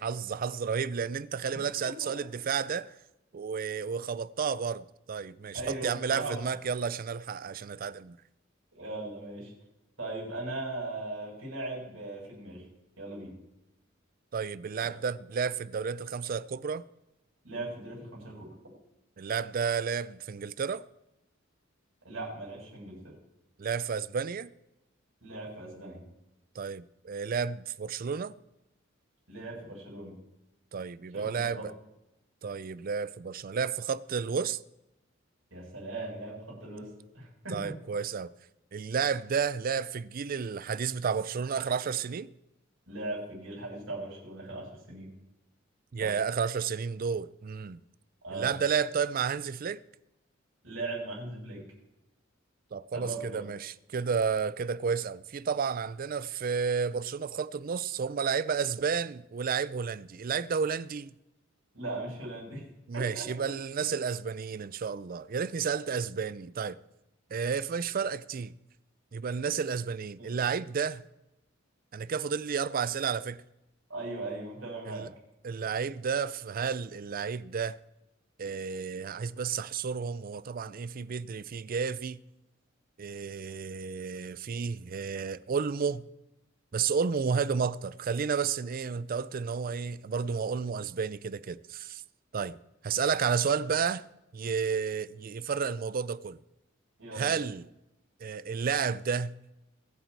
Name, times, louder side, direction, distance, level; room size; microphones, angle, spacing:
voice 1, 0.0-2.9 3.3-8.2 14.3-16.8 19.2-20.8 23.6-24.5 26.6-28.3 30.7-31.7 32.4-34.6 37.5-38.3 38.7-42.3 45.9-47.8 48.3-49.8 52.7-61.1 62.9-66.8 67.3-68.5 69.1-71.0 71.9-73.4 74.9-75.1 75.4-77.8 78.4-82.2 83.0-86.0 86.7-92.0 92.3-92.6 92.8-94.1 94.3-96.4 97.2-97.6 98.2-99.3, right 6 dB, 45° right, 0.4 m, -31 dB
voice 2, 1.5-2.1 5.5-6.4 8.7-9.5 10.0-12.7 13.0-13.4 17.4-18.7 22.0-23.1 25.2-26.0 29.3-30.1 31.1-31.7 35.5-36.9 37.1-37.8 42.9-45.1 46.0-46.1 48.2-48.5 50.6-51.6 52.9-53.4 61.7-62.7 62.9-63.5 70.2-70.4 73.9-75.1 97.0-97.3, right 2 dB, 80° right, 6.8 m, -39 dB
22.0 x 8.2 x 4.6 m
head